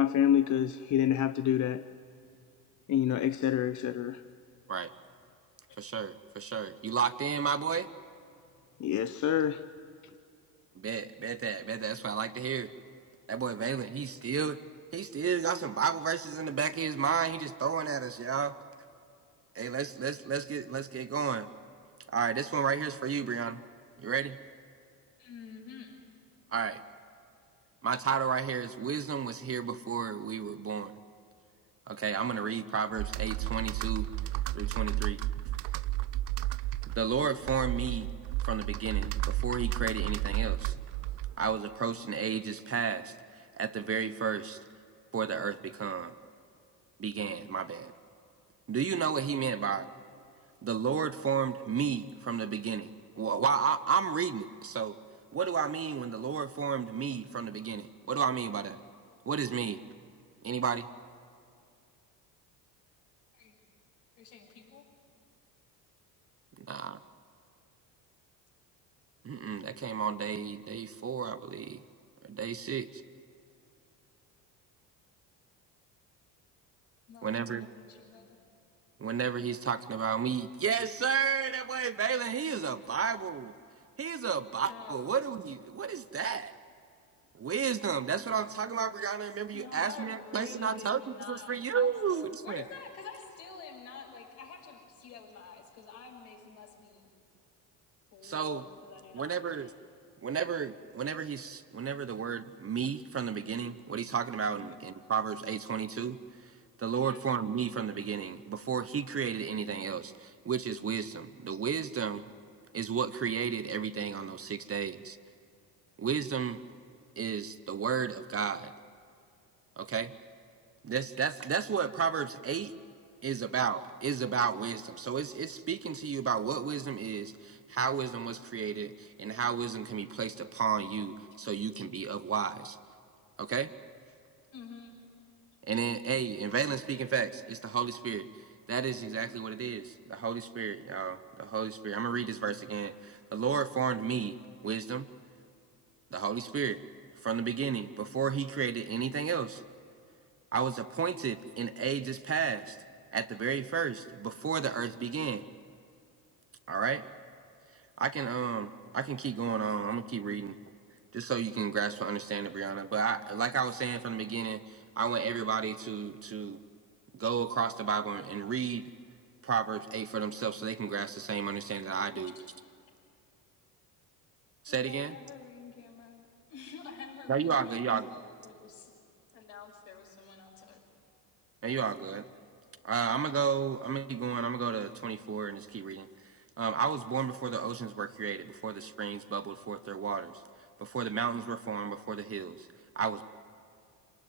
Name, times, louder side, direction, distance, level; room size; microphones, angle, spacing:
voice 1, 0.0-1.8 2.9-4.2 8.8-9.6, left 10 dB, 35° left, 0.8 m, -27 dB
voice 2, 5.8-7.9 10.8-12.7 13.3-14.6 14.9-18.5 19.5-21.5 22.1-23.6 24.0-24.4 26.5-26.8 27.8-30.9 31.9-34.1 34.5-35.2 36.9-38.1 38.4-40.7 41.4-43.1 43.6-44.6 45.1-46.1 47.0-47.9 48.7-49.9 50.6-52.9 53.2-55.0 55.3-58.8 59.3-59.8 60.4-60.9 66.6-67.0 69.2-71.8 72.2-73.0 77.2-77.7 79.0-83.5 84.0-86.5 87.4-91.0 91.3-92.6 98.2-98.6 99.1-99.7 100.2-106.5 106.8-112.2 112.7-115.2 116.0-116.6 117.2-118.7 119.8-120.1 120.8-122.7 123.2-132.8 133.4-133.7 135.6-138.3 138.7-144.4 144.6-145.1 146.1-146.8 147.2-149.6 150.5-152.8 153.1-155.4 156.7-157.0 158.0-160.5 161.1-166.6 167.1-168.9 169.4-172.3 174.6-175.1 177.3-178.1 181.6-182.3 182.8-186.1 186.6-190.4 190.8-192.7 193.0-193.2, right 7 dB, 30° right, 1.0 m, -32 dB
voice 3, 25.2-26.0 63.3-63.5 64.2-64.8 77.1-78.4 84.6-85.1 89.5-97.1 98.1-99.8 104.6-104.8 106.9-107.2 134.5-134.9 172.1-172.3 174.7-176.2 176.5-178.9 179.3-180.9, left 6 dB, 75° left, 6.2 m, -48 dB
Computer keyboard, 32.9-41.6, right 16 dB, 55° right, 0.6 m, -33 dB
26.5 x 19.0 x 9.5 m
hypercardioid pair, 65°, 49 cm